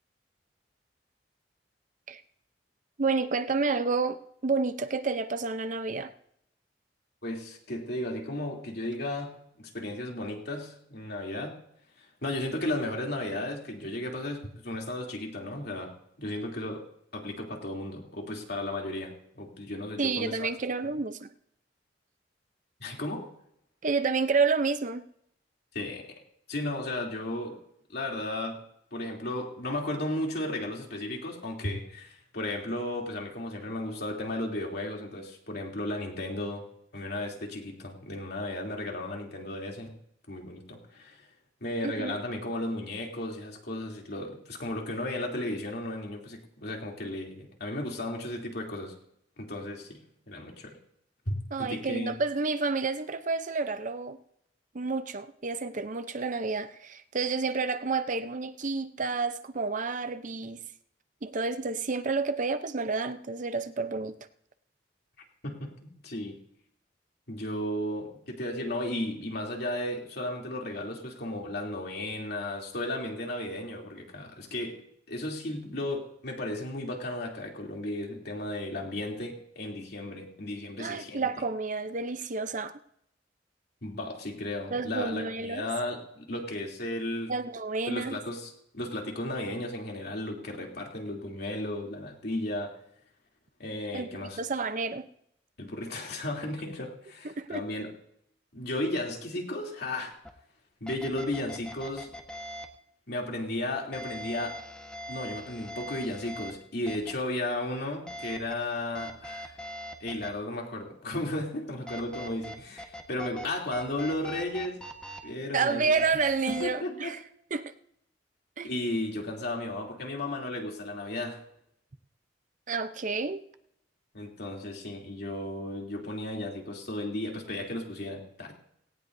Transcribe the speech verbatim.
Bueno, y cuéntame algo bonito que te haya pasado en la Navidad. Pues, ¿qué te digo? Así como que yo diga experiencias bonitas en Navidad. No, yo siento que las mejores Navidades que yo llegué a pasar son estando chiquito, ¿no? O sea, yo siento que eso aplica para todo el mundo, o pues para la mayoría. O pues yo no sé, tú Sí, yo cuando también estabas quiero lo chiquito. mismo. ¿Cómo? Que yo también creo lo mismo. Sí, sí, no, o sea, yo, la verdad, por ejemplo, no me acuerdo mucho de regalos específicos, aunque, por ejemplo, pues a mí como siempre me ha gustado el tema de los videojuegos, entonces, por ejemplo, la Nintendo, a mí una vez de chiquito, en una Navidad me regalaron la Nintendo D S, fue muy bonito. Me regalaban Ujú. también como los muñecos y esas cosas, y lo- pues como lo que uno veía en la televisión, uno de niño, pues, o sea, como que le, a mí me gustaba mucho ese tipo de cosas, entonces sí, era muy chévere. ¿A Ay, ti qué lindo. Pues qué? mi familia siempre fue de celebrarlo mucho y de sentir mucho la Navidad. Entonces yo siempre era como de pedir muñequitas, como Barbies y todo eso. Entonces siempre lo que pedía pues me lo dan. Entonces era súper bonito. Sí. Yo, ¿qué te iba a decir? No, y, y más allá de solamente los regalos, pues como las novenas, todo el ambiente navideño, porque acá, es que eso sí lo, me parece muy bacano de acá de Colombia, y es el tema del ambiente en diciembre. En diciembre se Ay, la siente. comida es deliciosa. Va, sí creo. Los La, la buñuelos, comida, lo que es las el, pues los novenas. platos, los platicos navideños en general, lo que reparten los buñuelos, la natilla, eh, El ¿qué burrito más? sabanero. El burrito sabanero. También. Yo villancicos, ja. Ve, yo los villancicos me aprendía, me aprendía. No, yo me aprendí un poco de villancicos. Y de hecho había uno que era. Ey, la verdad no me acuerdo. No me acuerdo cómo dice. Pero me. Ah, cuando los reyes vieron al niño. ¿Vieron al niño? Y yo cansaba a mi mamá porque a mi mamá no le gusta la Navidad. Ah, ok. Entonces sí, y yo, yo ponía villancicos todo el día, pues pedía que los pusieran. Tal.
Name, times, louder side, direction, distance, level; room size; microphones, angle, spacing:
voice 1, 3.0-6.1 20.0-21.3 23.8-25.1 41.8-42.2 51.5-54.2 54.7-60.6 61.2-64.2 80.8-82.8 84.7-85.7 87.3-88.2 93.9-94.1 94.4-95.1 97.2-97.7 115.5-117.2 117.5-117.7 118.6-118.7 122.7-123.4, right 4 dB, 45° right, 0.7 m, -30 dB
voice 2, 7.2-11.6 12.2-16.8 17.1-20.5 22.8-23.2 25.7-26.2 26.5-27.6 27.9-28.6 28.9-36.7 36.9-39.9 40.3-41.2 41.6-48.9 49.4-50.8 51.3-52.2 65.4-66.4 67.3-74.8 75.1-81.2 83.8-87.3 87.9-92.8 93.6-94.4 95.6-97.9 98.5-100.2 100.8-102.1 103.1-104.6 105.1-109.5 110.0-114.8 115.2-116.0 116.4-117.1 118.6-121.4 124.1-128.5, left 1 dB, 60° left, 3.1 m, -34 dB
sound 1, 100.2-100.3 100.9-102.7 103.9-106.5 106.9-107.1 108.1-108.5 108.9-110.3 111.9-113.5 113.7-115.2 115.9-116.6, equal, 5° left, 1.3 m, -41 dB
19.0 x 18.0 x 2.7 m
head